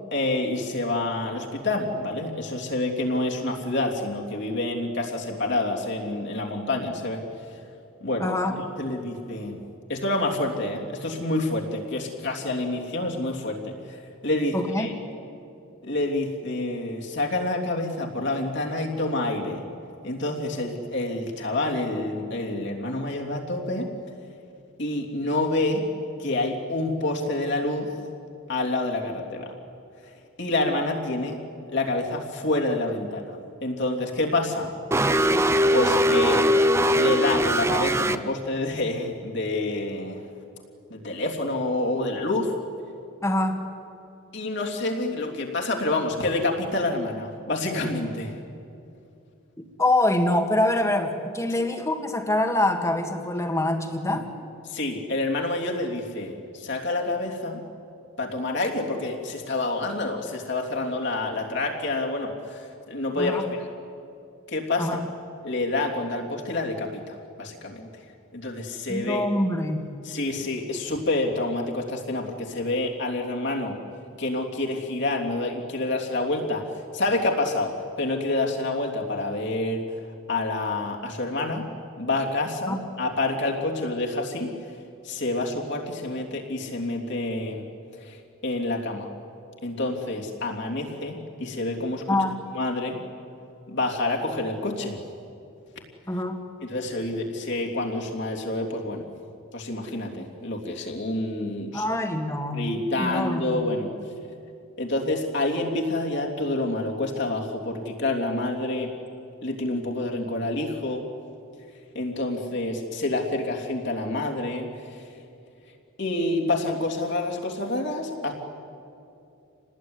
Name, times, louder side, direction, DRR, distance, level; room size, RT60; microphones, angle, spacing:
voice 1, 0.1-7.2 8.0-8.3 8.8-9.6 9.9-14.0 14.2-14.9 15.8-19.7 20.0-23.9 24.8-25.9 26.2-27.9 28.5-29.5 30.4-31.4 31.7-34.8 35.7-36.5 37.0-40.2 40.9-42.5 44.3-48.4 51.6-51.7 54.7-57.6 58.2-63.6 64.5-65.0 65.4-68.0 68.3-69.2 70.0-73.8 74.2-79.8 80.3-81.7 82.0-84.7 85.0-87.6 88.0-88.2 88.4-89.1 89.6-92.2 92.5-93.0 93.7-95.0 96.6-99.1 99.5-101.9 102.5-103.9 104.8-108.9 109.4-111.1 111.9-115.1 116.0-118.3, left 2 dB, 55° left, 0 dB, 3.1 m, -28 dB
voice 2, 8.2-8.6 14.5-14.9 43.2-43.6 49.8-54.3 63.2-63.5 64.8-65.0 68.9-69.9 82.7-82.8 92.1-92.4 96.1-96.4 101.7-102.6 103.0-103.7, left 1 dB, 15° left, 5 dB, 1.9 m, -25 dB
sound 1, 34.9-38.2, equal, 10° right, 0.6 m, -20 dB
28.0 x 19.5 x 9.7 m, 2.7 s
head